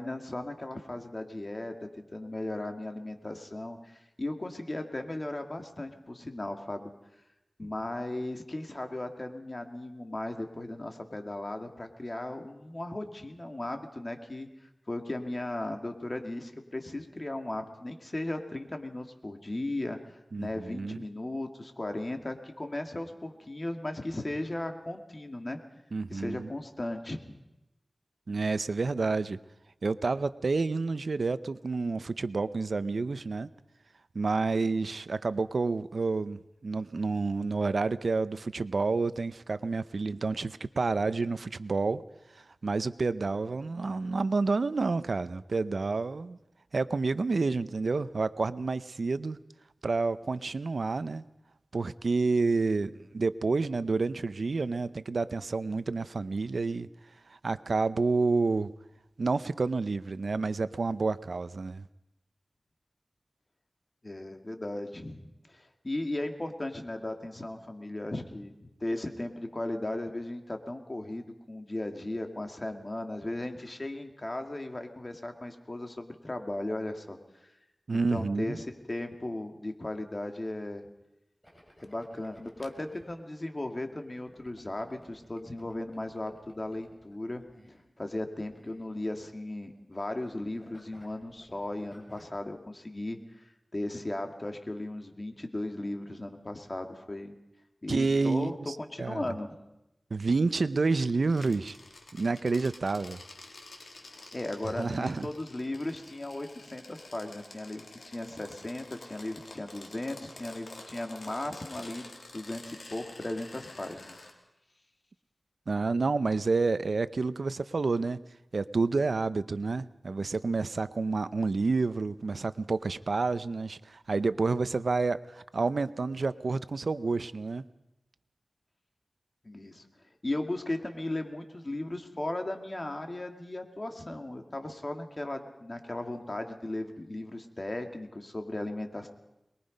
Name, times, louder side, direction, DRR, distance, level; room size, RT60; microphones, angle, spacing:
voice 1, 0.0-6.9 7.6-14.5 14.9-25.6 26.1-27.2 64.0-77.2 77.9-80.9 81.8-87.4 87.7-93.4 93.7-97.3 97.8-99.6 104.1-112.1 112.3-114.2 129.4-129.8 130.2-139.1, left 1 dB, 40° left, 5 dB, 2.2 m, -36 dB
voice 2, 20.3-21.0 25.9-26.5 28.3-29.4 29.8-33.5 34.1-42.0 42.6-46.4 46.7-49.4 49.8-51.2 51.7-56.9 57.3-58.7 59.2-61.8 77.9-78.6 97.9-99.2 100.1-101.8 102.1-103.2 104.8-105.3 115.7-118.2 118.5-127.6, right 3 dB, 80° right, 14 dB, 0.7 m, -29 dB
sound 1, 81.4-83.1 84.3-89.4 89.6-90.0 90.2-92.4, equal, 10° left, 5.6 m, -57 dB
sound 2, 101.3-114.3, left 2 dB, 90° left, 3.0 m, -49 dB
22.5 x 21.5 x 5.3 m, 0.90 s
wide cardioid pair, 65°, 0 cm